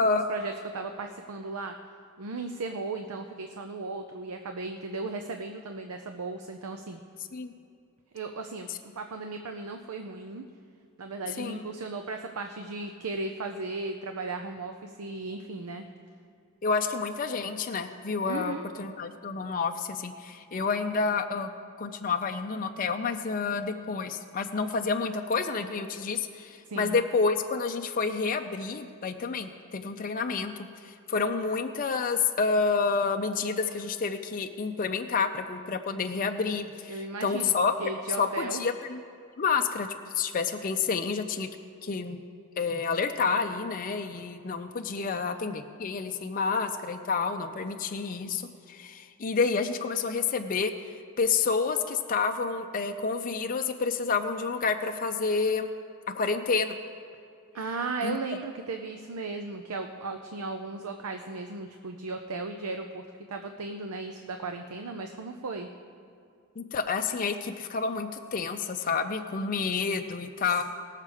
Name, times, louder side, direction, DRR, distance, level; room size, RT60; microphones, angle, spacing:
voice 1, 0.0-1.7 2.2-7.0 8.1-10.4 11.0-15.8 18.3-18.6 26.7-27.0 36.9-37.5 37.8-38.7 45.0-45.3 57.5-65.7, right 3 dB, 85° right, 5 dB, 0.6 m, -36 dB
voice 2, 16.6-21.5 21.8-30.5 30.8-37.7 38.2-39.0 39.4-39.9 40.2-41.5 41.8-42.2 42.6-48.4 48.7-50.7 51.2-55.7 56.1-56.7 58.0-58.2 66.6-70.6, left 5 dB, 40° left, 5 dB, 0.5 m, -29 dB
18.5 x 6.6 x 4.8 m, 2.4 s
head